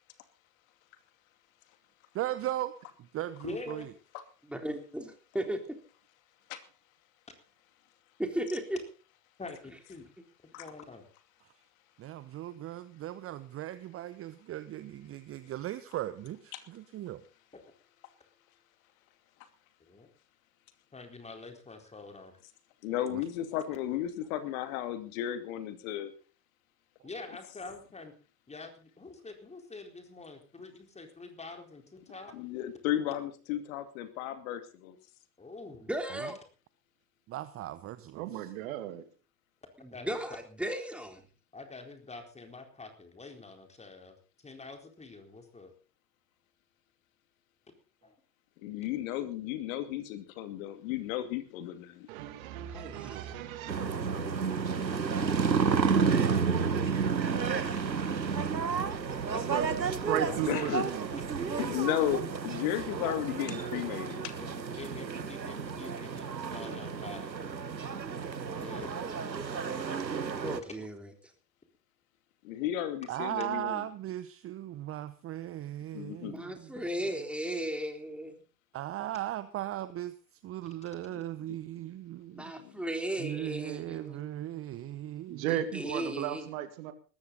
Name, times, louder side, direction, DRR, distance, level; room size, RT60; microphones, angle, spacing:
voice 1, 2.1-2.7 3.1-3.9 12.0-17.2 23.1-23.2 36.1-36.3 37.3-38.5 52.9-53.2 73.1-76.8 78.7-80.1 80.4-82.5 83.2-85.5, right 13 dB, 25° right, 14 dB, 0.9 m, -38 dB
voice 2, 3.4-3.9 9.4-10.1 10.6-11.0 17.5-17.6 19.9-20.1 20.9-22.4 27.0-28.1 28.5-32.3 35.4-35.9 39.9-40.1 41.5-45.7 48.0-48.2 54.0-54.3 54.9-56.5 59.3-59.4 60.2-60.6 61.1-61.2 61.5-61.8 64.4-67.3 68.5-68.9, left 3 dB, 15° left, 5 dB, 4.3 m, -46 dB
voice 3, 4.4-5.6 8.2-8.6 35.9-36.4 39.8-41.2 52.7-53.4 70.4-71.1 76.2-78.4 82.3-84.4 85.5-86.5, right 1 dB, ahead, 5 dB, 3.4 m, -36 dB
voice 4, 22.8-26.1 32.3-35.0 48.6-52.1 60.5-60.8 61.6-64.3 72.4-73.8 75.9-76.4 81.1-81.2 81.5-81.6 82.6-82.8, left 12 dB, 55° left, 10 dB, 2.5 m, -34 dB
voice 5, 38.2-39.0 52.1-54.2 59.4-61.2 85.3-86.9, right 10 dB, 55° right, 10 dB, 2.3 m, -35 dB
sound 1, 53.7-70.6, right 5 dB, 85° right, 1.3 m, -31 dB
19.5 x 14.0 x 4.0 m, 0.36 s
figure-of-eight pair, 85°, 50 cm